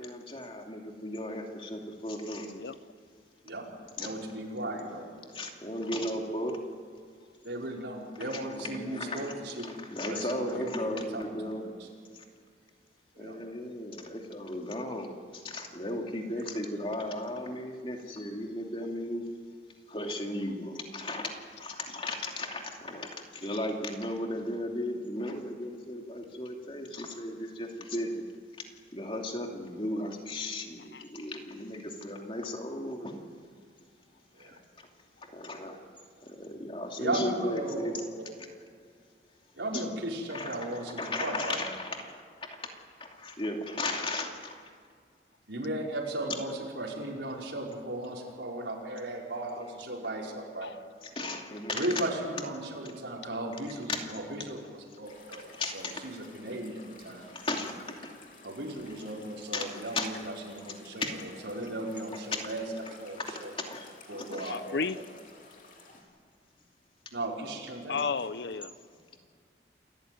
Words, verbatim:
Damn time, nigga, for your ass to shut the fuck up. Yep. Yep. That want you to be quiet. They don't get no fuck. They really don't. They don't want to see you smoke and shit. That's all. It's already gone. Yeah, it's already gone. They will keep that shit with all, all means necessary. You let that mean hushing you, bro. Feel like, you know what that girl did? You remember that girl said about Shorty Tay? She said it's just a business. You hush up and do, I said, shit. You make us feel nice all over. Y'all see y'all y'all never kiss each other out once in a while. Yeah. You made an episode of Once and Twice. She ain't been on the show before Once and Twice without Mary had bought on the show by herself, right? And the reason why she was on the show this time called Visa was on Visa was so she's a Canadian at the time. Her Visa was on, so that was why she was on the show. So they never been on the show last episode. Uh, free? No, Keisha Chun. Oh, yeah, yeah.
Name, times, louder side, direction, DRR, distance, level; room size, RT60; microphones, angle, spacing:
voice 1, 0.0-2.5 4.0-4.1 4.7-4.9 5.3-6.6 8.3-9.3 9.6-11.6 13.2-19.2 19.9-21.3 21.6-28.2 28.9-33.2 34.4-34.6 35.2-35.8 36.2-37.9 39.7-39.9 40.3-42.6 43.0-44.5 49.6-49.7 51.0-51.8 53.9-54.0 55.6-56.0 57.3-58.1 59.5-60.1 61.0-61.1 62.3-62.5 63.2-63.3 63.7-64.6, left 1 dB, 30° left, 2 dB, 2.6 m, -36 dB
voice 2, 2.4-2.8 30.9-31.1 50.6-50.8 64.4-65.0 67.9-68.7, left 5 dB, 75° left, 15 dB, 0.7 m, -33 dB
voice 3, 4.0-5.4 7.4-9.7 10.0-11.7 13.2-13.4 16.6-16.8 34.4-34.6 37.0-38.3 39.6-41.6 45.5-50.7 51.7-57.3 58.4-62.6 63.0-63.5 64.1-64.8 67.1-68.0, right 1 dB, 90° right, -2 dB, 5.2 m, -36 dB
sound 1, 55.0-66.0, left 3 dB, 45° left, 3.7 m, -54 dB
28.0 x 14.5 x 9.5 m, 2.1 s
head